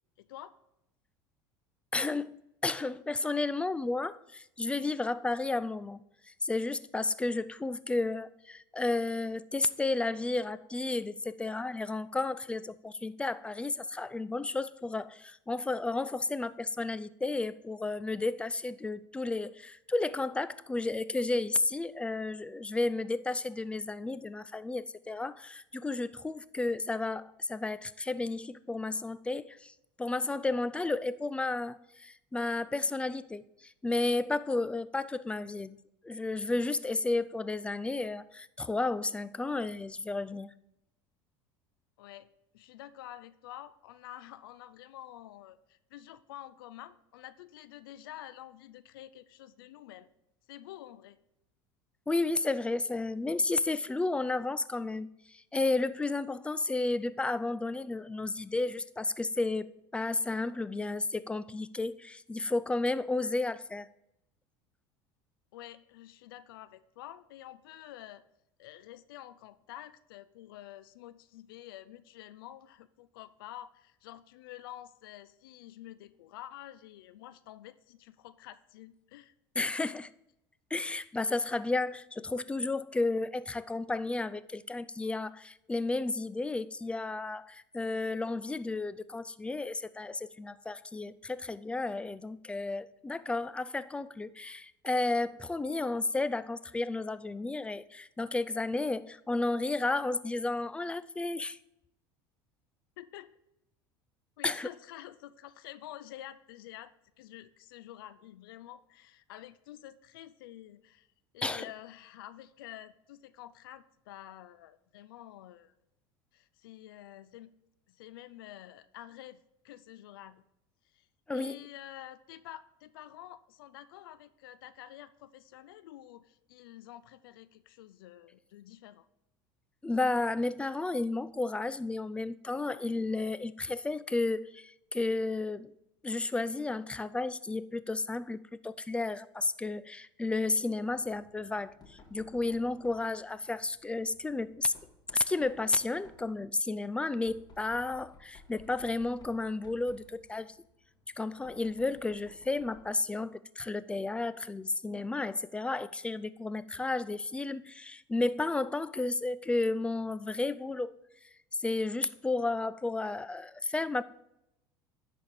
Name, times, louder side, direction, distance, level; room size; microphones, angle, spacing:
voice 1, 0.2-0.5 42.0-50.1 50.5-51.2 65.5-68.2 68.6-79.3 103.0-103.3 104.4-106.9 107.2-111.1 111.3-115.7 116.3-117.6 117.9-120.4 120.9-121.1 121.3-129.1, left 13 dB, 85° left, 0.4 m, -49 dB
voice 2, 1.9-6.0 6.4-35.8 36.0-40.5 52.1-63.9 79.6-80.1 80.7-101.6 104.4-104.7 111.4-111.7 121.3-121.6 129.8-135.7 136.0-144.7 145.1-150.5 151.2-161.0 161.5-164.0, left 2 dB, 10° left, 0.3 m, -32 dB
Knock, 140.8-153.1, left 4 dB, 35° left, 2.0 m, -58 dB
10.5 x 4.2 x 4.8 m
supercardioid pair, 90°, 11 cm